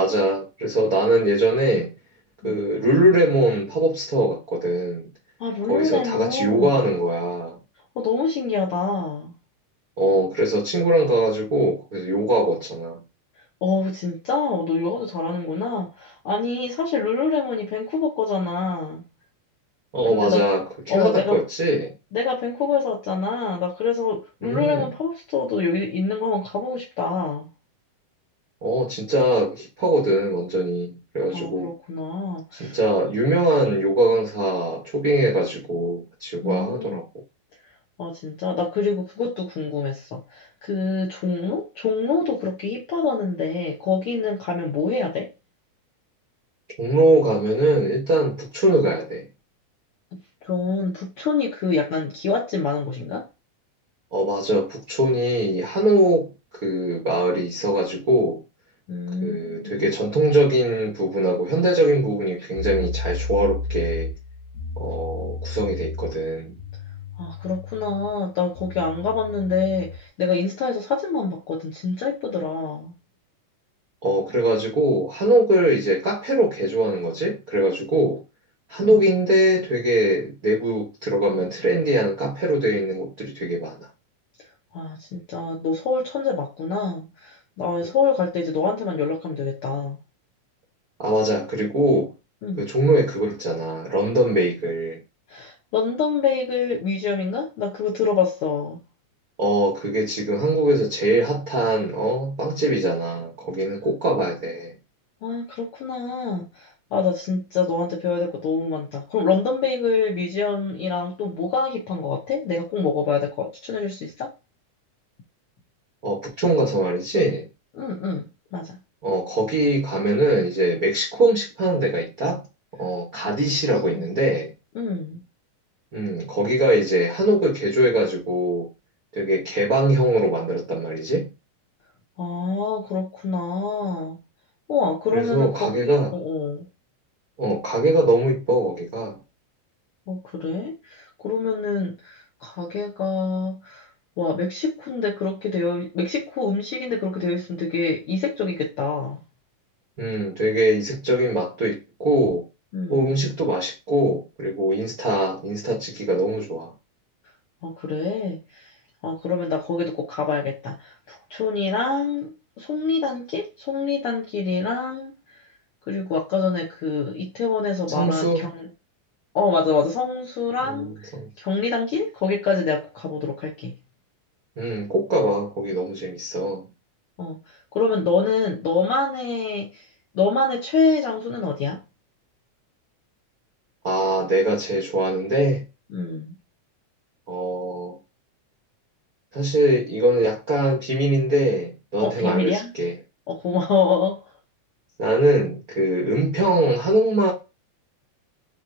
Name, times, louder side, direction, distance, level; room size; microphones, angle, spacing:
voice 1, 0.0-1.9 2.4-5.1 5.7-7.6 10.0-13.0 19.9-21.9 24.4-24.9 28.6-31.7 32.6-37.0 46.8-49.3 54.1-56.3 56.6-58.4 59.2-64.1 64.8-66.6 74.0-78.2 78.7-83.9 91.0-92.1 92.6-95.0 99.4-104.8 116.0-117.5 119.0-122.4 122.8-124.5 125.9-128.7 129.1-131.3 135.1-136.1 137.4-139.2 150.0-152.4 152.9-156.7 167.9-168.5 170.6-171.3 174.6-176.7 183.8-185.6 187.3-188.0 189.3-192.9 195.0-197.3, right 1 dB, 80° right, 0.8 m, -22 dB
voice 2, 5.4-6.8 8.0-9.3 13.6-19.0 20.1-20.4 20.9-21.4 22.1-27.5 31.3-32.8 36.4-37.0 38.0-45.3 50.4-53.2 58.9-59.9 67.2-72.9 78.8-79.0 84.7-90.0 92.4-92.6 95.3-98.8 105.2-114.3 117.7-118.8 123.2-123.3 123.7-124.1 124.7-125.2 132.2-134.2 134.7-136.7 140.1-143.9 144.2-149.2 152.7-153.1 157.6-158.7 159.0-165.1 165.9-168.7 169.3-171.1 171.4-173.7 177.2-179.9 180.1-181.8 185.9-186.3 192.0-192.7 193.3-194.3, left 5 dB, 80° left, 1.2 m, -25 dB
sound 1, 62.6-70.1, left 3 dB, 60° left, 1.9 m, -32 dB
5.9 x 2.3 x 3.8 m
omnidirectional pair, 3.6 m